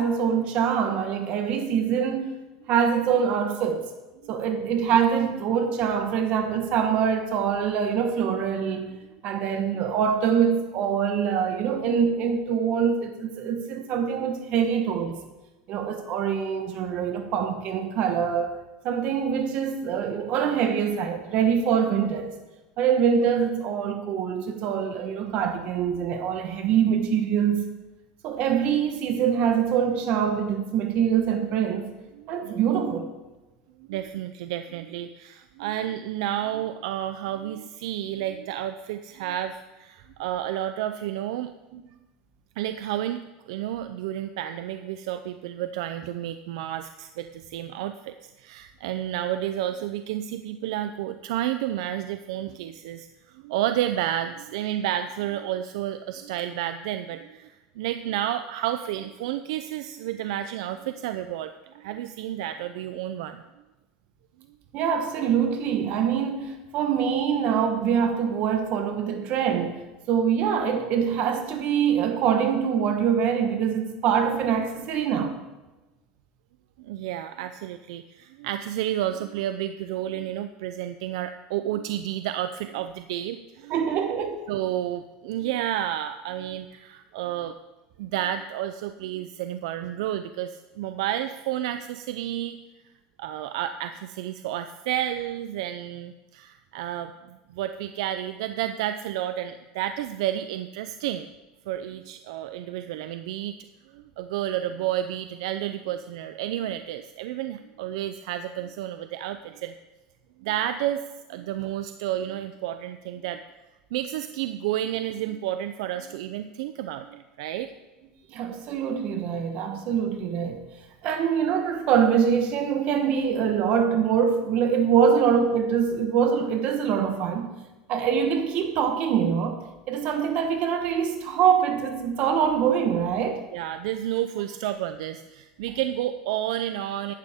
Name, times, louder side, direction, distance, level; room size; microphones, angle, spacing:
voice 1, 0.0-2.4 2.7-3.9 4.3-9.0 9.2-15.2 15.7-18.6 18.8-22.4 22.8-27.6 28.2-31.9 32.3-33.1 41.7-41.8 64.7-69.8 70.1-75.4 83.7-84.4 118.3-120.6 121.0-127.5 127.9-129.6 129.9-133.4, right 7 dB, 50° right, 1.1 m, -24 dB
voice 2, 32.2-32.6 33.9-41.5 42.6-53.1 53.3-63.4 76.8-83.8 84.5-87.5 88.0-92.6 93.2-101.3 101.7-103.5 103.9-109.7 110.4-111.0 111.3-113.4 113.9-117.7 133.5-137.1, right 12 dB, 80° right, 0.5 m, -31 dB
14.0 x 11.0 x 3.6 m
supercardioid pair, 140°, 3 cm